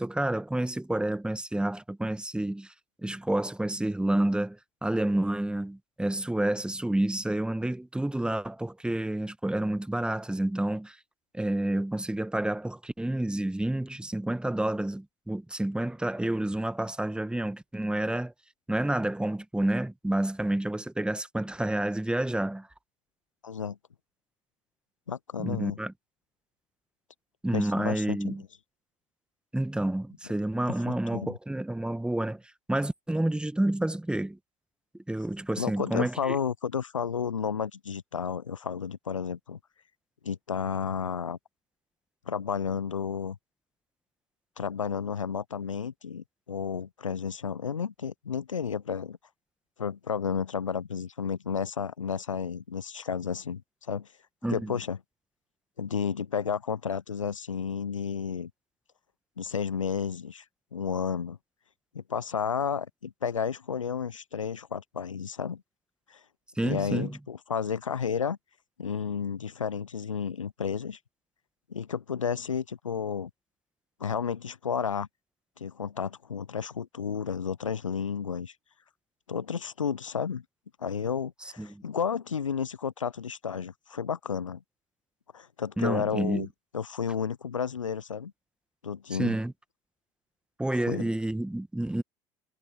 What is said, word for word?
Então, cara, eu conheci Coreia, conheci África, conheci Escócia, conheci Irlanda, Alemanha, eh, Suécia, Suíça. Eu andei tudo lá porque as coisas eram muito baratas. Então, eh, eu conseguia pagar por quinze, vinte, cinquenta dólares, o- cinquenta euros uma passagem de avião, que não era, não é nada, é como, tipo, né? Basicamente é você pegar cinquenta reais e viajar. Exato. Bacana, velho. Ma- Pensar bastante Mas, nisso. então, seria uma, uma, uma Futuro. oportunidade, uma boa, né? Mas o nome digital ele faz o quê? Eu, tipo Não, assim, quando como eu é que. falo, quando eu falo nômade digital, eu falo de, por exemplo, de estar trabalhando, trabalhando remotamente ou presencial. Eu nem, te- nem teria pra- pro- problema em trabalhar presencialmente nessa, nessa, nesses casos assim, sabe? Porque, Uhum. poxa, de, de pegar contratos assim de, de seis meses, um ano, e passar e pegar e escolher uns três, quatro países, sabe? E Sim, aí, sim. tipo, fazer carreira em diferentes em- empresas e que eu pudesse, tipo, realmente explorar, ter contato com outras culturas, outras línguas, outros tudo, sabe? Aí eu, Sim. igual eu tive nesse contrato de estágio, foi bacana. Tanto que eu Não, era o, e eu fui o único brasileiro, sabe? Do time. sim. Pô, e, Foi, e,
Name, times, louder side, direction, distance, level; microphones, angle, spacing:
voice 1, 0.0-2.7 3.0-11.0 11.3-18.3 18.7-22.7 25.4-25.9 27.4-28.4 29.5-32.4 32.7-34.4 35.1-36.4 54.4-54.7 66.6-67.2 81.6-81.8 85.8-86.5 89.1-89.5 90.6-92.0, right 1 dB, 5° right, 1.5 m, -29 dB
voice 2, 23.4-23.8 25.1-25.8 27.5-28.3 31.1-31.3 35.6-39.6 40.2-41.4 42.3-43.4 44.6-49.2 49.8-53.6 53.9-54.1 54.5-55.0 55.8-58.5 59.4-60.4 60.7-61.4 61.9-65.6 66.1-66.2 66.6-68.4 68.8-71.0 71.7-73.3 74.0-75.1 75.6-78.5 79.3-80.4 80.8-84.6 85.3-86.5 86.7-88.3 88.8-89.3 90.9-91.0, left 7 dB, 90° left, 0.5 m, -32 dB
figure-of-eight pair, 65°, 16 cm